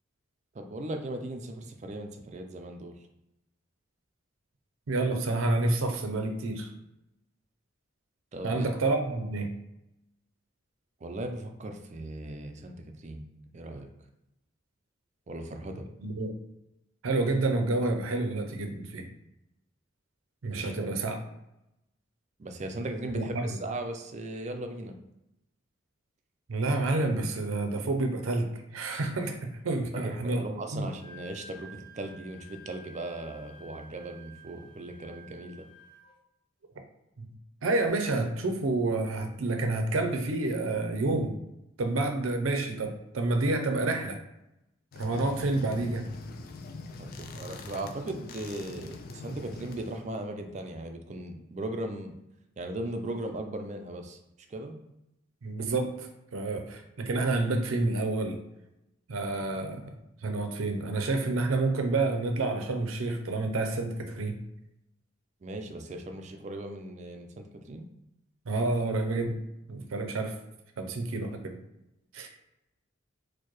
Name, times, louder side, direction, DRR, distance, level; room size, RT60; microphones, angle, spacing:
voice 1, 0.5-2.9 8.3-8.7 11.0-12.8 13.0-13.2 13.5-13.9 15.3-15.9 20.5-21.0 22.4-25.0 29.9-35.7 47.0-52.1 52.6-54.2 54.5-54.7 65.4-67.9, right 1 dB, 35° right, 5 dB, 0.4 m, -38 dB
voice 2, 4.9-6.7 8.4-9.5 16.0-16.4 17.0-19.1 20.4-21.2 23.1-23.6 26.5-30.4 30.7-30.9 37.2-37.3 37.6-41.4 41.8-44.2 45.0-46.1 55.4-58.4 59.1-59.9 60.2-64.4 68.5-69.4 69.7-70.4 70.8-71.6 72.1-72.3, right 2 dB, 90° right, 5 dB, 0.6 m, -29 dB
Wind instrument woodwind instrument, 30.8-36.1, equal, 25° left, 0.7 m, -52 dB
sound 1, 44.9-50.1, left 3 dB, 45° left, 0.3 m, -42 dB
4.5 x 2.1 x 3.0 m, 0.88 s
head